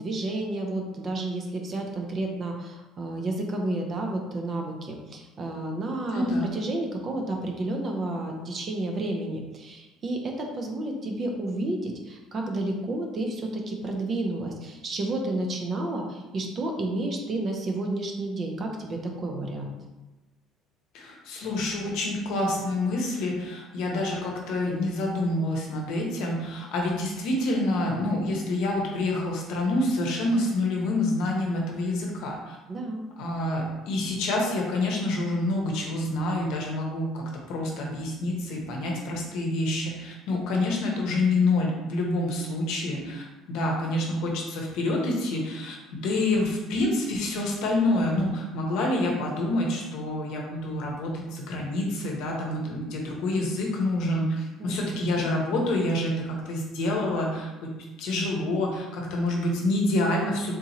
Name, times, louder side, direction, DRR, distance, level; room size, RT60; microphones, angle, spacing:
voice 1, 0.0-6.2 6.5-19.7 32.7-33.0 54.6-55.2, right 2 dB, 25° right, 2 dB, 0.4 m, -31 dB
voice 2, 6.1-6.5 20.9-32.6 33.2-37.2 37.5-43.2 43.5-57.7 58.0-60.6, left 2 dB, 65° left, -1 dB, 0.8 m, -27 dB
3.6 x 2.9 x 2.8 m, 1.1 s
cardioid pair, 180°, 0 cm